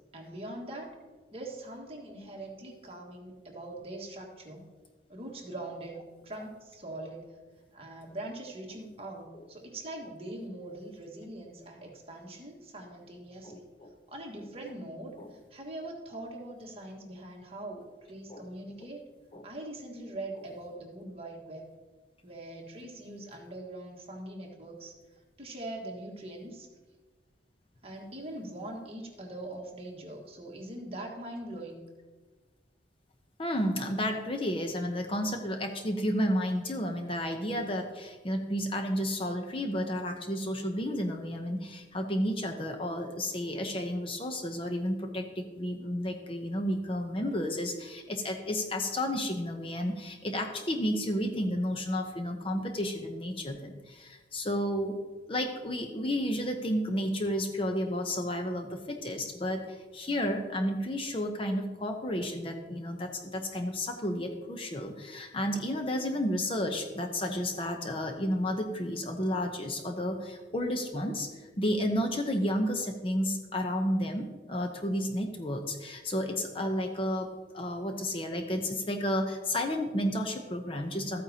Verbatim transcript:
And beyond that, there's something inherently calming about their structure. Roots grounded, trunk solid, uh, branches reaching out. So it's like they model resilience and expansion simultaneously. On a different note, have you ever thought about the science behind how trees communicate? I recently read about the Wood Wide Web, where trees use underground fungi networks to share the nutrients and even warn each other of danger. So, isn't that mind blowing? Hmm, that really is. I mean, the concept will actually blew my mind too. I mean, the idea that you know trees aren't just solitary, but are actually social beings in a way. I mean, helping each other, or say uh, sharing resources, or even protecting we like you know weaker members is it's it's astonishing in a way, and it actually makes you rethink the notion of you know competition in nature. Then, so like we we usually think nature is purely about survival of the fittest, but here I mean trees show a kind of cooperation that you know that's that's kind of subtle yet crucial. And you know there's even research that suggests that uh, you know mother trees, or the largest or the oldest ones, they uh, nurture the younger siblings around them uh, through these networks. So it's uh, like a uh, what to say, like it's, it's like a silent mentorship program just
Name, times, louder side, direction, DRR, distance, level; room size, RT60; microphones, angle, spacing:
voice 1, 0.1-0.9 1.3-4.7 5.1-7.4 7.7-13.7 14.1-19.1 19.4-21.6 22.2-25.0 25.4-26.7 27.8-31.8, right 1 dB, 30° right, 0 dB, 1.5 m, -42 dB
voice 2, 13.4-13.9 15.2-15.3 18.3-18.4 19.3-19.4 33.4-55.0 55.3-77.3 77.5-81.2, equal, 30° left, 4 dB, 0.7 m, -32 dB
13.5 x 8.9 x 2.8 m, 1.3 s
head